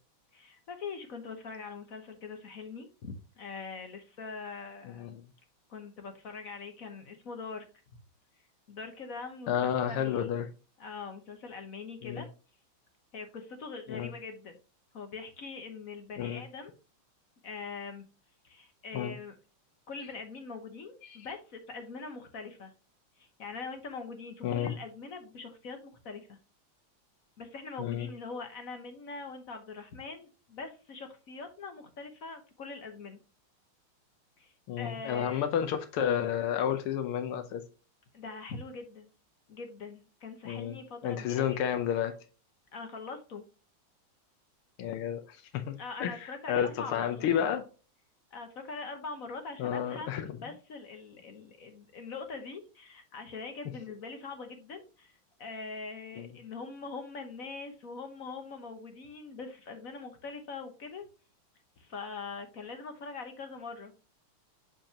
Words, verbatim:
ما فيش، كنت بتفرج على مسلسل كده ساحلني. آه لسه مم. كنت بتفرج عليه، كان اسمه دارك. دارك ده اه، حلو مسلسل. ده. اه مسلسل ألماني كده. مم. هي قصته غ- غريبة مم. جدا. هو بيحكي ان البني مم. آدم آم، مم. آم، كل البني آدمين موجودين بس في أزمنة مختلفة. يعني أنا وأنت موجودين في كل مم. الأزمنة بشخصيات مختلفة. بس احنا موجودين، مم. اللي هو أنا منا وأنت عبد الرحمن، بس شخصياتنا مختلفة في كل الأزمنة. مم. انا آه عامة شفت آه، اول سيزون منه اساسا. ده حلو جدا جدا، كان ساحلني مم. فترة انت في كبيرة سيزون جدا. كام دلوقتي؟ أنا خلصته. يا جدع. اه أنا اتفرجت عليه أربع فهمتيه مرات. بقى؟ أنا اتفرجت عليه أربع مرات عشان آه. أفهم بس ال ال ال ال النقطة دي، عشان هي كانت بالنسبة لي صعبة جدا. آه إن هم هم الناس وهم هم موجودين بس في أزمنة مختلفة وكده. فكان لازم أتفرج عليه كذا مرة.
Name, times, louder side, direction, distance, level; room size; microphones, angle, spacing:
voice 1, 0.3-5.1 5.7-7.6 8.7-10.3 10.8-12.3 13.1-14.6 14.9-16.7 17.4-18.0 18.4-19.3 19.9-22.7 23.2-26.4 27.4-33.2 34.4-35.4 38.1-39.1 39.5-41.6 42.7-43.4 45.8-47.3 48.3-55.1 55.4-61.0 61.8-63.9, left 4 dB, 50° left, 1.2 m, -43 dB
voice 2, 4.8-5.2 9.5-10.5 12.0-12.2 13.9-14.1 16.2-16.4 18.9-19.2 21.0-21.3 24.4-24.7 27.8-28.1 34.7-37.6 40.4-40.7 41.0-42.1 44.8-47.6 49.6-50.3 56.2-56.3, left 9 dB, 85° left, 1.7 m, -31 dB
7.1 x 5.4 x 2.9 m
omnidirectional pair, 2.3 m